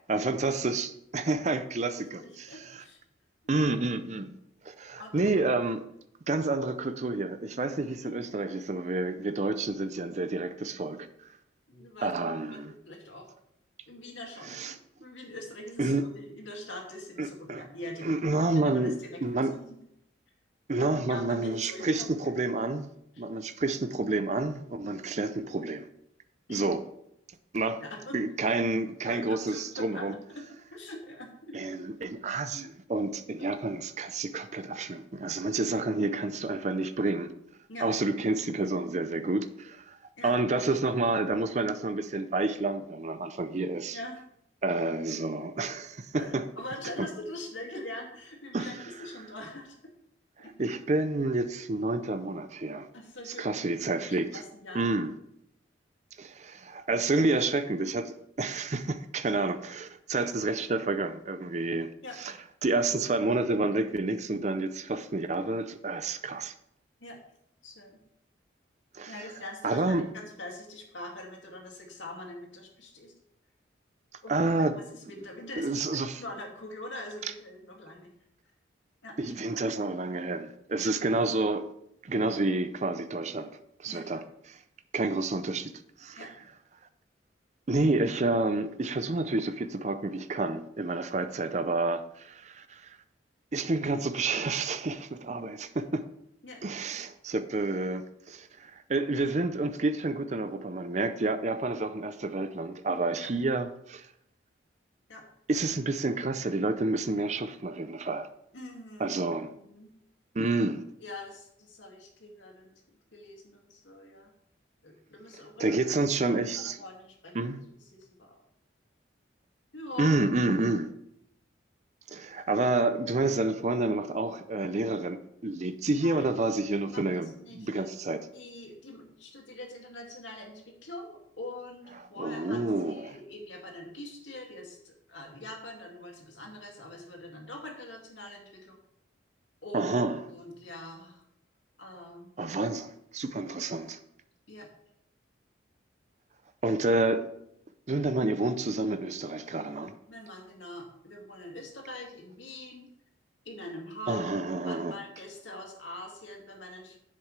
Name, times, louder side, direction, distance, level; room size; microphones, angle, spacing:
voice 1, 0.1-2.5 3.5-4.4 4.6-5.8 6.3-11.1 12.0-12.7 14.5-14.8 15.8-16.0 17.2-17.6 18.0-19.5 20.7-22.9 23.2-25.9 26.5-26.8 27.5-27.8 28.1-30.1 31.5-37.3 37.8-40.0 40.2-44.0 44.6-46.5 47.0-47.1 48.5-48.7 50.6-52.9 53.3-54.4 54.7-55.1 56.2-61.9 62.2-62.3 62.6-66.5 68.9-69.1 69.6-70.0 74.3-74.8 75.6-76.2 77.2-77.3 79.2-81.6 82.0-83.5 83.8-84.2 84.5-84.6 84.9-85.7 86.0-86.3 87.7-93.0 93.5-96.0 96.6-104.1 105.5-108.3 109.0-109.5 110.3-110.8 115.6-116.8 117.3-117.6 120.0-120.9 122.1-128.2 132.2-133.2 139.7-140.2 142.4-144.0 146.6-147.3 147.9-149.9 154.1-155.0, right 2 dB, 40° right, 0.5 m, -29 dB
voice 2, 2.0-3.0 3.5-3.8 5.0-5.3 8.0-8.2 11.7-13.3 13.9-14.7 15.0-18.1 18.6-19.6 20.8-22.3 23.1-23.2 26.5-26.8 27.8-28.2 29.0-30.4 30.7-31.6 33.4-33.6 36.0-36.2 37.7-37.9 40.2-40.3 43.9-44.2 46.2-49.7 50.4-50.5 52.9-53.5 54.0-54.9 62.0-62.4 67.0-67.2 67.6-68.0 69.1-73.1 74.2-74.5 74.7-78.1 79.0-79.3 83.9-84.3 86.2-86.3 96.4-96.6 103.2-103.3 105.1-105.2 108.5-109.2 109.5-109.9 111.0-112.7 113.1-114.3 114.8-115.8 116.2-117.6 117.9-118.4 119.7-120.1 125.9-126.4 126.8-127.9 128.3-132.6 132.9-138.8 139.6-139.9 140.3-141.2 141.8-142.3 144.5-144.7 150.1-152.9 153.4-154.2 154.6-157.0, left 1 dB, 85° left, 2.3 m, -43 dB
10.5 x 7.5 x 3.3 m
head